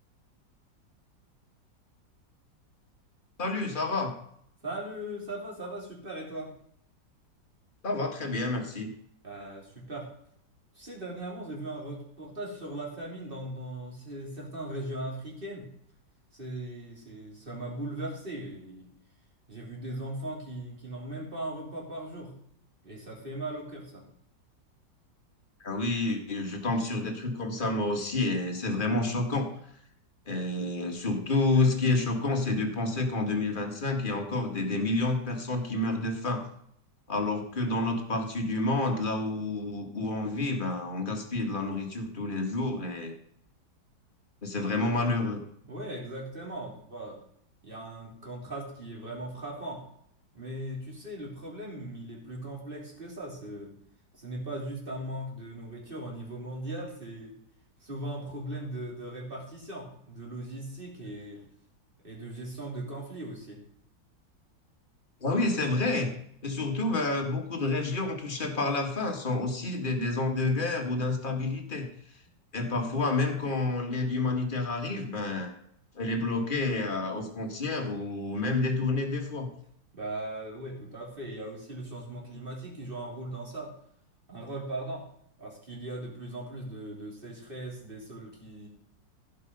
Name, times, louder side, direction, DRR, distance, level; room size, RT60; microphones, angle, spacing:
voice 1, 3.4-4.1 7.8-8.9 25.6-29.5 30.3-36.4 37.1-43.1 44.4-45.4 65.2-66.1 66.4-71.9 72.5-75.5 76.0-79.5, left 2 dB, 30° left, 3 dB, 1.8 m, -29 dB
voice 2, 4.6-6.5 9.2-10.1 10.7-15.7 16.3-18.9 19.5-22.3 22.8-24.1 45.6-47.2 47.6-49.8 50.3-53.7 54.1-57.3 57.8-61.4 62.0-63.6 79.9-83.7 84.3-85.1 85.4-88.7, right 1 dB, 30° right, -2 dB, 3.3 m, -39 dB
15.5 x 5.8 x 5.4 m, 0.67 s
omnidirectional pair, 2.0 m